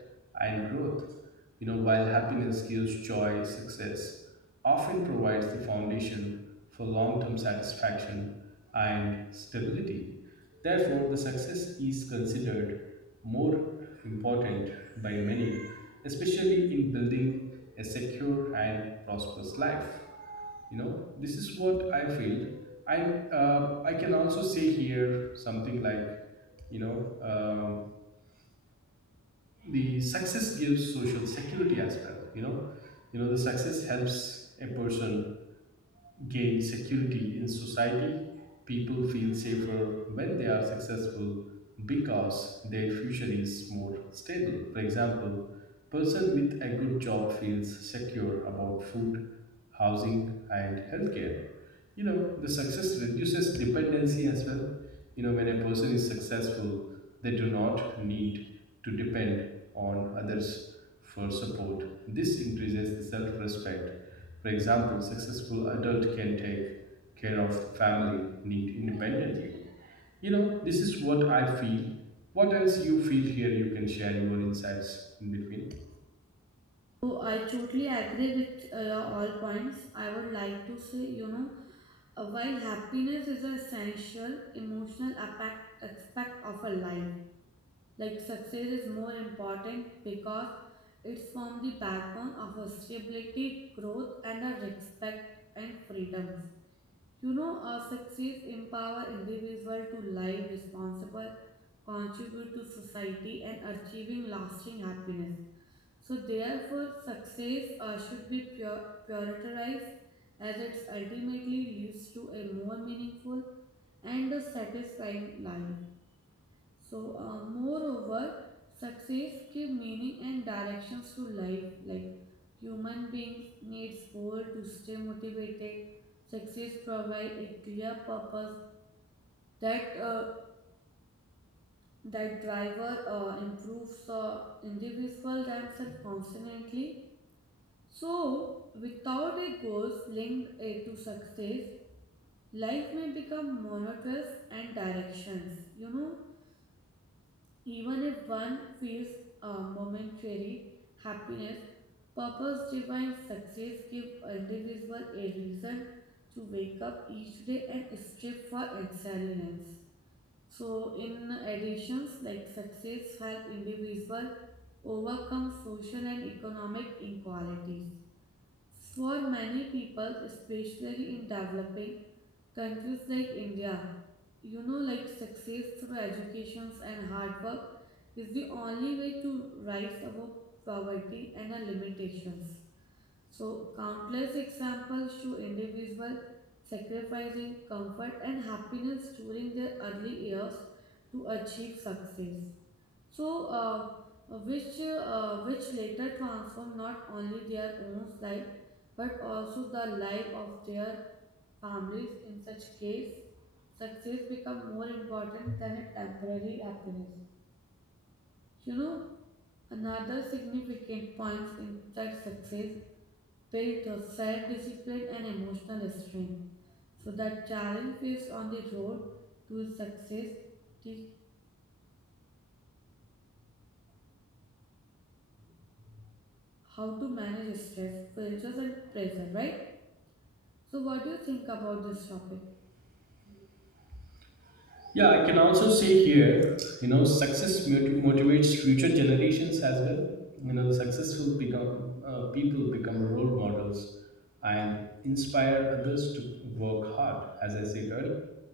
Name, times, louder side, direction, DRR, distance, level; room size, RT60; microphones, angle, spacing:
voice 1, 0.3-0.9 1.6-4.1 4.6-6.3 6.8-8.3 8.7-10.1 10.5-12.7 13.2-17.4 17.8-26.0 26.7-27.8 29.6-35.2 36.2-38.2 38.7-41.4 41.8-45.4 45.9-49.2 49.7-51.4 52.0-54.7 55.2-56.8 57.2-58.4 58.8-59.4 59.7-60.6 61.1-63.8 64.4-66.6 67.2-69.9 70.2-71.8 72.3-75.6 233.3-233.4 234.7-243.8 244.4-248.1, right 1 dB, 40° right, 4 dB, 6.6 m, -29 dB
voice 2, 77.0-87.2 88.0-95.3 95.5-96.4 97.2-101.4 101.9-105.4 105.7-109.9 110.4-113.5 114.0-115.8 116.8-118.4 118.8-122.1 122.6-125.8 126.3-128.6 129.6-130.4 132.0-137.0 137.9-141.7 142.5-146.2 147.7-149.1 149.4-150.7 151.0-151.7 152.2-155.9 156.3-159.7 160.5-164.4 164.8-167.9 168.8-172.0 172.5-173.9 174.4-180.3 180.7-182.6 183.3-186.2 186.7-192.4 193.1-194.0 194.3-198.5 199.0-201.0 201.6-203.1 203.8-207.2 208.6-209.1 209.7-212.8 213.5-216.4 217.0-219.1 219.5-220.4 220.8-221.1 226.6-229.7 230.7-232.4, right 1 dB, 20° right, 0 dB, 2.4 m, -38 dB
19.5 x 18.5 x 8.1 m, 0.94 s
head